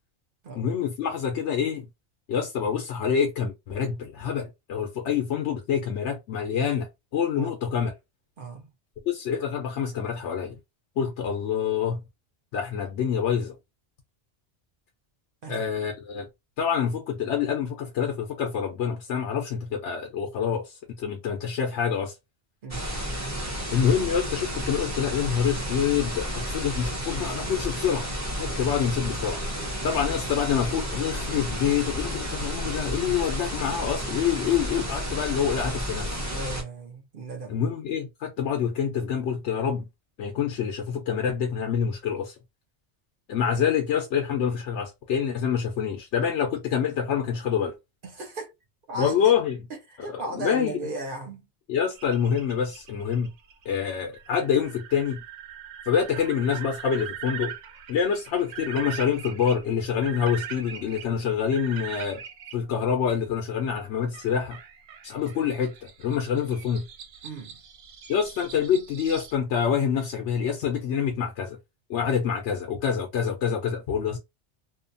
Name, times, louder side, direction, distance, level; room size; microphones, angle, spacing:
voice 1, 0.6-1.9 2.3-6.9 7.1-7.9 9.1-10.6 11.0-12.0 12.5-13.6 15.5-16.3 16.6-22.1 23.7-28.1 28.4-29.4 29.8-36.1 37.5-39.9 40.2-42.3 43.3-47.7 49.0-49.6 50.4-50.8 51.7-53.3 53.7-55.2 55.9-57.5 57.9-62.2 62.5-64.6 65.0-66.9 68.1-71.6 71.9-74.2, left 7 dB, 85° left, 0.9 m, -26 dB
voice 2, 8.4-8.7 15.4-15.7 22.6-22.9 36.3-37.6 48.0-48.5 48.9-49.3 49.7-51.5 67.2-67.6, right 2 dB, 55° right, 0.8 m, -36 dB
sound 1, 22.7-36.6, equal, 20° right, 0.7 m, -32 dB
sound 2, 51.9-62.5 64.1-69.3, right 9 dB, 90° right, 0.9 m, -41 dB
2.7 x 2.2 x 2.6 m
omnidirectional pair, 1.2 m